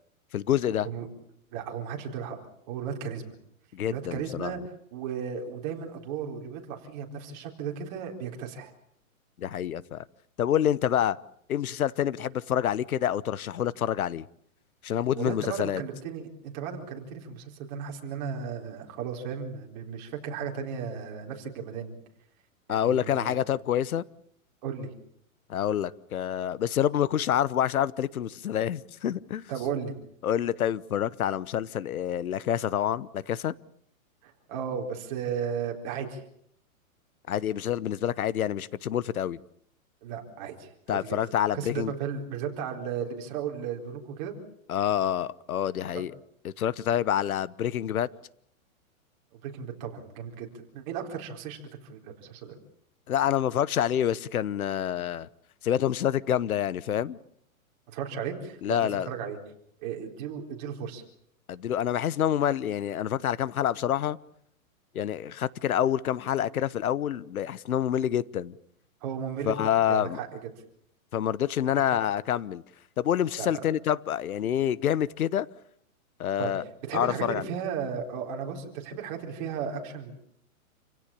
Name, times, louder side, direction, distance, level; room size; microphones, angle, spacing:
voice 1, 0.3-0.9 3.7-4.6 9.4-10.0 10.4-11.2 11.5-14.3 14.8-15.8 22.7-24.0 25.5-29.5 30.2-33.5 37.3-39.4 40.9-41.9 44.7-46.1 46.4-48.1 53.1-55.3 55.6-57.2 58.6-59.1 61.5-64.2 64.9-68.5 69.4-70.2 71.1-72.6 73.0-75.5 76.2-76.6 76.9-77.5, left 10 dB, 85° left, 1.1 m, -27 dB
voice 2, 1.5-2.4 2.7-3.4 3.9-4.6 4.9-8.7 15.2-22.0 22.7-23.4 24.6-24.9 29.5-29.9 34.2-36.2 40.0-41.2 41.5-44.4 45.9-46.0 49.4-50.5 50.7-52.6 57.9-59.4 59.8-61.0 69.0-70.3 71.7-72.0 73.4-73.6 76.4-76.5 76.9-80.2, right 7 dB, 30° right, 4.2 m, -35 dB
28.5 x 17.0 x 8.6 m
hypercardioid pair, 165°, 42 cm